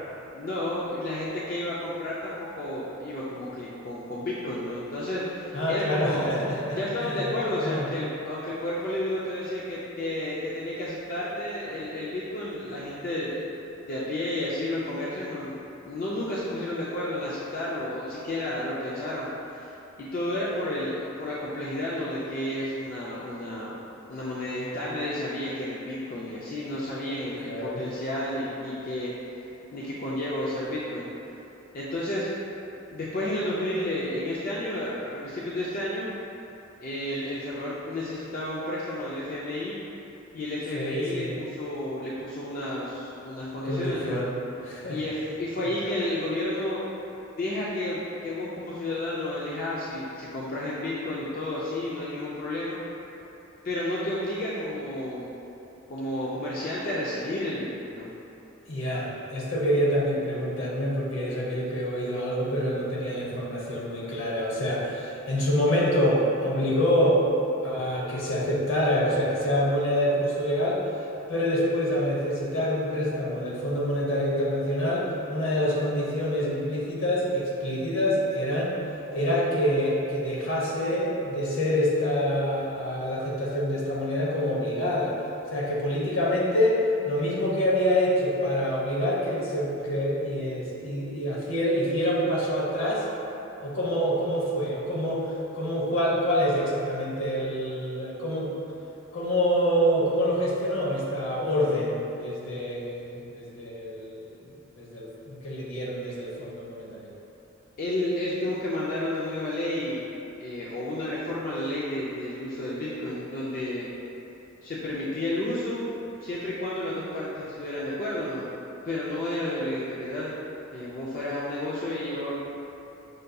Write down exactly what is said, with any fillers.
No, y la gente que iba a comprar tampoco iba como que con, con Bitcoin, ¿no? Entonces, Ah, era claro. como, ya estaban de acuerdo, o sea, aunque el, aunque el cuerpo libro te decía que, que, que tenía que aceptarte el, el Bitcoin, la gente de a pie y así los comercios no, no nunca se pusieron de acuerdo en aceptarlo, o siquiera lo pensaron. Y todo era por el, por la complejidad, ¿no? De que es una, una, una moneda digital, nadie sabía que era el Bitcoin y así, no sabían el, el Claro. potencial ni, ni que, ni que conlleva usar Bitcoin. Entonces, después en el dos mil, eh, en este año, a principios de este año, el, El Salvador necesitaba un préstamo del F M I y el Sí, F M I le sí. puso, le puso unas, unas condiciones, ¿no? Condición. Y, es- y fue ahí que el gobierno deja que, que vos como ciudadano elijas si, si compras en Bitcoin y todo así, no hay ningún problema, pero no te obliga como, como comerciante a recibir el Bitcoin, ¿no? Ya, esto quería también preguntarme porque es aquello que he oído algo, pero no tenía la información muy clara. O sea, en su momento obligó a que se aceptara, o sea, que sea moneda de curso legal, pero después, al necesitar un préstamo del Fondo Monetario Internacional, una de las condiciones implícitas, explícitas, eran, era que, que dejase de ser esta, a la aceptación de esta moneda como obligada. O sea, que políticamente lo mismo que había hecho para obligar que, se, que y, y, y hiciera, hiciera un paso atrás, o cómo, cómo fue, o cómo, cómo, cuál, cuál es exactamente el, cómo, cómo, cómo lo gestionó esta orden desde, desde, el, desde el, que le dieron desde el Fondo Monetario. Él, él tuvo que mandar una nueva ley eh, o una reforma a la ley de- del uso del Bitcoin, donde se permitía el uso siempre y cuando las dos partes estuvieran de acuerdo, ¿no? Pero no era de obligatoriedad que vos fueras a un negocio y yo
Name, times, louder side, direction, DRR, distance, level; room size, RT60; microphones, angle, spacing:
voice 1, 0.3-6.2 6.7-13.5 13.9-15.6 15.8-19.7 20.0-23.7 24.1-29.4 29.7-31.1 31.7-32.3 32.9-36.1 36.8-39.7 40.3-44.2 44.9-46.9 47.4-52.8 53.6-55.3 55.9-58.1 106.0-106.1 107.8-110.0 110.4-113.9 114.6-115.9 116.2-118.5 118.8-120.3 120.7-122.4, left 1 dB, 45° left, -7 dB, 0.4 m, -31 dB
voice 2, 5.5-7.9 27.4-27.8 40.7-41.4 43.6-44.4 44.6-45.0 58.7-67.2 67.6-70.8 71.3-78.7 79.1-85.2 85.5-93.0 93.6-98.5 99.1-104.4 104.8-107.1, equal, 70° left, -4 dB, 0.8 m, -26 dB
6.3 x 2.7 x 2.3 m, 2.9 s
head